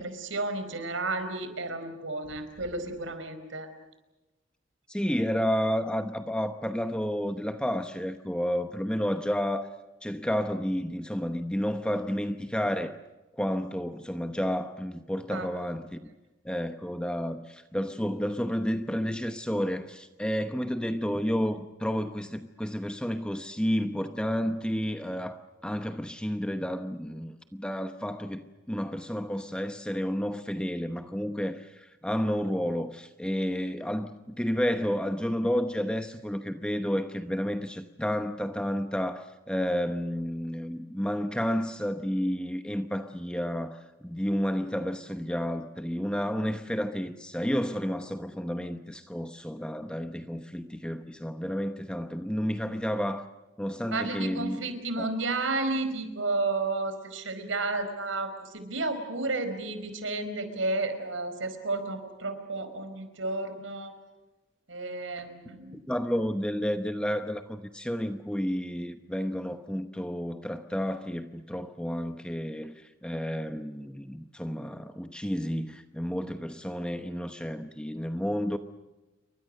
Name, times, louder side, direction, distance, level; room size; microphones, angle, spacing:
voice 1, 0.0-3.7 15.3-15.5 53.9-64.0 64.7-65.8, right 2 dB, 85° right, 4.8 m, -32 dB
voice 2, 4.9-9.7 10.0-13.0 13.3-16.1 16.4-28.4 28.7-53.3 53.6-54.6 55.0-55.1 65.9-78.6, equal, 5° left, 0.9 m, -31 dB
29.0 x 24.5 x 6.7 m
head